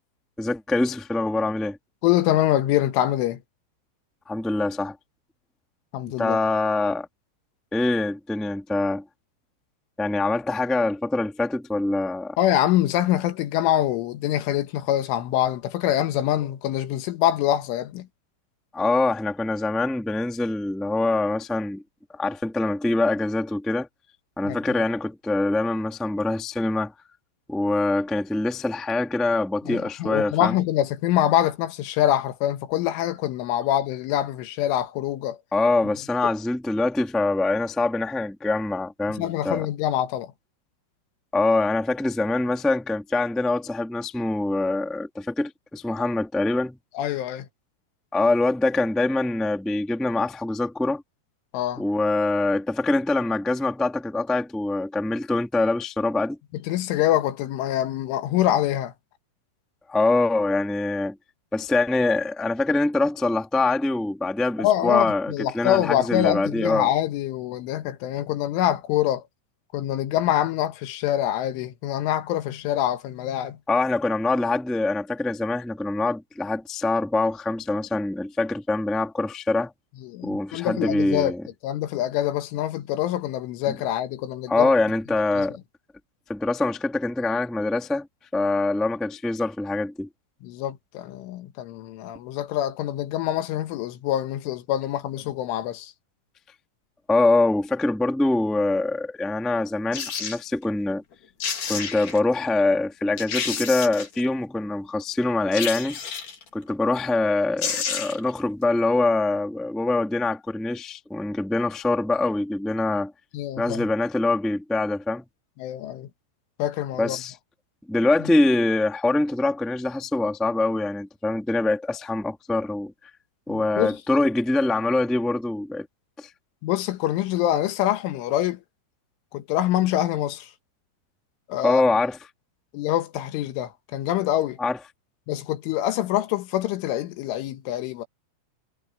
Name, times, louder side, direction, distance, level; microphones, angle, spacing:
voice 1, 0.4-1.8 4.3-4.9 6.2-7.1 7.7-9.0 10.0-12.4 18.7-21.8 22.1-23.9 24.4-26.9 27.5-30.5 35.5-39.6 41.3-46.8 48.1-51.0 51.7-56.4 59.9-61.2 61.5-66.9 73.7-79.7 80.2-81.4 83.6-83.7 84.5-85.6 86.3-88.1 88.3-90.1 97.1-101.0 101.7-106.0 106.5-113.1 113.6-115.2 117.0-117.3 117.9-123.1 123.5-125.9 126.2-126.3 131.6-132.2 134.6-134.8, left 2 dB, ahead, 0.4 m, -24 dB
voice 2, 2.0-3.4 5.9-6.4 12.4-18.1 24.4-24.9 29.7-35.4 39.2-40.3 47.0-47.5 51.5-51.8 56.7-58.9 64.6-69.2 69.7-73.6 80.0-81.4 81.6-84.7 85.4-85.5 90.4-95.9 113.3-113.9 115.6-116.1 116.6-117.2 118.2-118.3 123.5-124.0 126.6-128.6 129.3-130.5 131.5-131.8 132.7-134.6 135.3-138.1, left 12 dB, 75° left, 3.7 m, -25 dB
sound 1, 99.9-100.4 101.1-101.2 101.4-102.2 102.7-102.8 103.2-104.2 105.5-106.4 107.3-107.4 107.6-108.3 108.6-108.7, left 7 dB, 45° left, 3.7 m, -30 dB
omnidirectional pair, 5.8 m